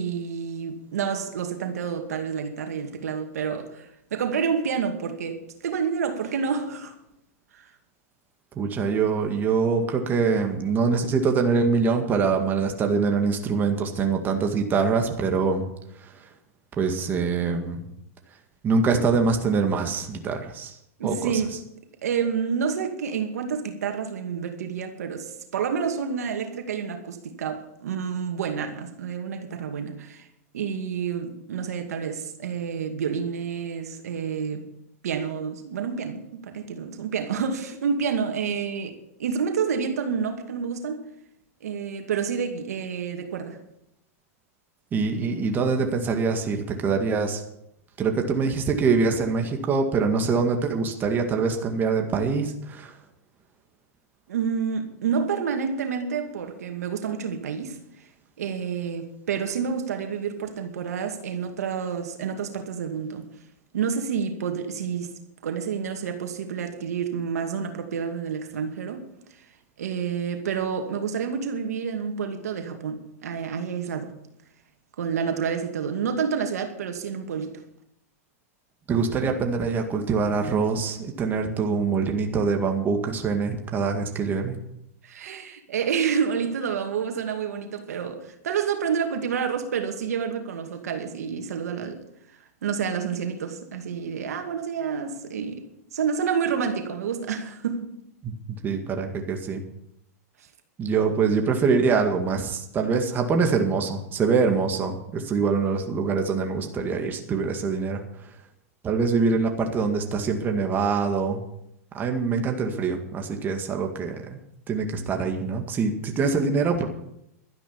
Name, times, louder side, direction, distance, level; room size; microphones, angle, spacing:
voice 1, 0.0-7.0 7.5-7.7 21.0-21.5 22.0-30.3 30.5-34.7 35.0-41.1 41.6-43.6 54.3-57.8 58.4-63.2 63.7-65.1 65.4-69.1 69.8-74.1 75.0-77.6 85.0-92.0 92.3-95.6 95.9-97.9, right 6 dB, 85° right, 2.3 m, -29 dB
voice 2, 8.6-15.7 16.0-16.3 16.8-17.8 18.6-20.7 21.0-21.4 44.9-47.4 48.0-52.9 78.9-84.6 98.2-99.6 100.8-108.0 108.8-111.4 111.9-114.4 114.7-116.9, right 5 dB, 25° right, 2.0 m, -24 dB
12.5 x 10.0 x 7.2 m
hypercardioid pair, 140°, 8 cm